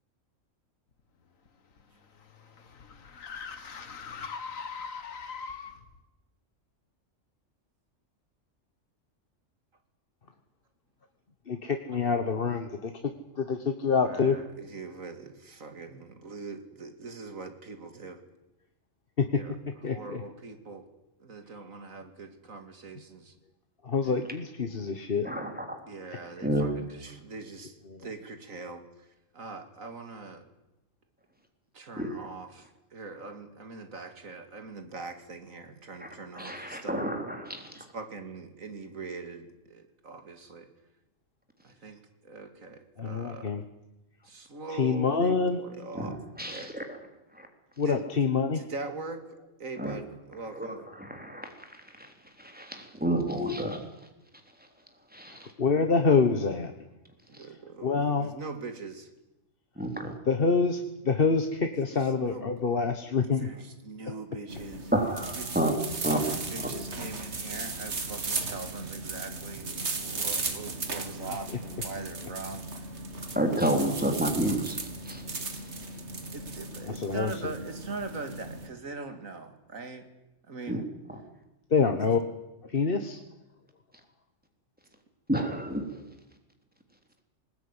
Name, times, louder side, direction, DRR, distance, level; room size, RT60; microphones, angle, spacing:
sound 1, 1.5-6.0, left 5 dB, 80° left, 1.9 m, -41 dB
voice 1, 11.5-12.9 13.4-14.4 19.2-19.4 19.8-20.2 23.8-25.3 27.9-28.0 43.0-43.6 44.8-45.6 47.8-48.6 55.6-56.7 57.8-58.3 60.3-63.5 76.9-77.5 81.7-82.2 82.7-83.2, left 5 dB, 45° left, 6 dB, 1.5 m, -26 dB
voice 2, 14.0-18.2 19.3-20.8 21.2-23.3 24.0-24.2 25.9-29.1 29.3-30.4 31.7-37.0 37.8-40.7 41.6-43.6 44.2-46.2 46.5-46.7 47.8-48.0 48.5-49.2 49.6-50.8 57.3-59.1 61.9-62.5 63.4-64.9 66.1-72.7 76.3-80.1 80.5-80.9, right 3 dB, 90° right, 7 dB, 2.7 m, -42 dB
voice 3, 25.2-25.8 26.4-26.7 32.0-32.2 36.0-36.1 36.3-37.9 45.9-47.0 47.3-47.5 49.8-50.0 50.5-54.1 55.1-55.5 59.8-60.2 64.9-65.8 66.0-66.2 66.6-66.7 73.4-75.7 80.7-80.8 85.3-86.1, right 1 dB, 5° right, 4 dB, 3.5 m, -31 dB
sound 2, 64.5-78.7, right 3 dB, 60° right, 2.2 m, -36 dB
20.5 x 19.5 x 9.8 m, 0.97 s
omnidirectional pair, 1.4 m